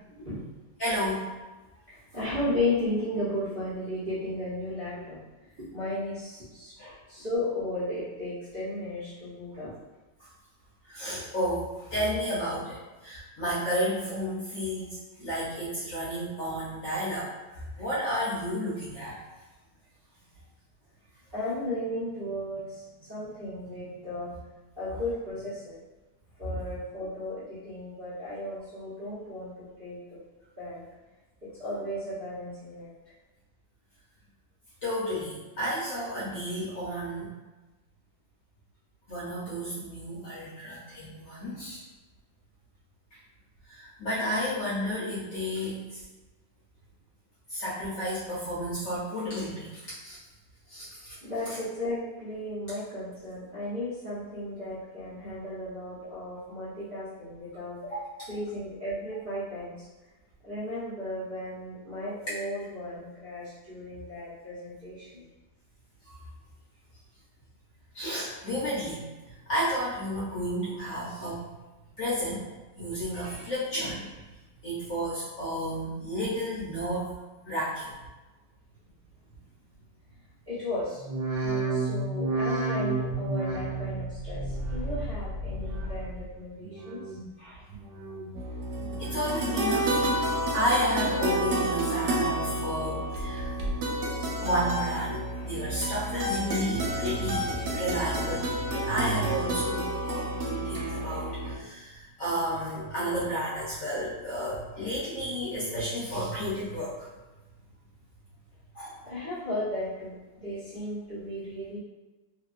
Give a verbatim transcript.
Hello. I have been thinking about finally getting a new laptop. Mine is s- so old it takes ten minutes to boot up. Oh, tell me about it. My current phone feels like it's running on dial up. What are you looking at? I'm leaning towards something with uh, a good processor for photo editing, but I also don't want to break the bank. It's always a balancing act. Totally. I saw a deal on one of those new ultra thin ones, but I wonder if they s- sacrifice performance for portability. That's exactly my concern. I need something that can handle a lot of multitasking without freezing every five times. Remember when my old one crashed during that presentation? Vividly, I thought you were going to have a present using a flip chart. It was a little nerve wracking. It was. So I'm trying to avoid that kind of stress. Do you have any brand recommendations? It's always been a thing. I have always been a fan of uh, one brand. Their stuff is usually pretty reliable. I have also heard good things about um, another brand as well. Uh, lately, especially for creative work. I have heard that too. They seem to be really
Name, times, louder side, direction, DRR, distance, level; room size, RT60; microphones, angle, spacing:
voice 1, 0.1-0.5 1.9-5.2 5.6-6.7 7.1-9.7 21.3-25.8 26.4-30.2 30.6-30.8 31.6-32.9 51.2-57.8 58.3-59.7 60.4-65.2 80.5-81.0 81.4-87.0 109.0-110.1 110.4-111.8, left 1 dB, 50° right, -13 dB, 0.6 m, -35 dB
voice 2, 0.8-1.3 6.8-7.0 10.9-17.3 17.8-19.2 34.8-37.3 39.1-41.8 43.6-46.0 47.5-50.2 50.7-51.1 51.5-51.6 57.8-58.3 66.0-66.2 67.9-71.4 72.0-74.1 74.6-77.1 77.4-77.9 87.4-87.6 89.0-90.0 90.5-93.6 94.4-107.1 108.7-109.0, equal, 65° left, -9 dB, 0.8 m, -32 dB
sound 1, 80.9-86.3 86.6-87.2 87.7-88.4 88.8-89.4 89.9-90.5 91.0-91.6 92.1-92.2, right 2 dB, 70° right, 1.1 m, -32 dB
sound 2, 88.4-101.6, right 1 dB, 90° right, 1.3 m, -30 dB
3.0 x 2.2 x 2.4 m, 1.2 s
omnidirectional pair, 2.0 m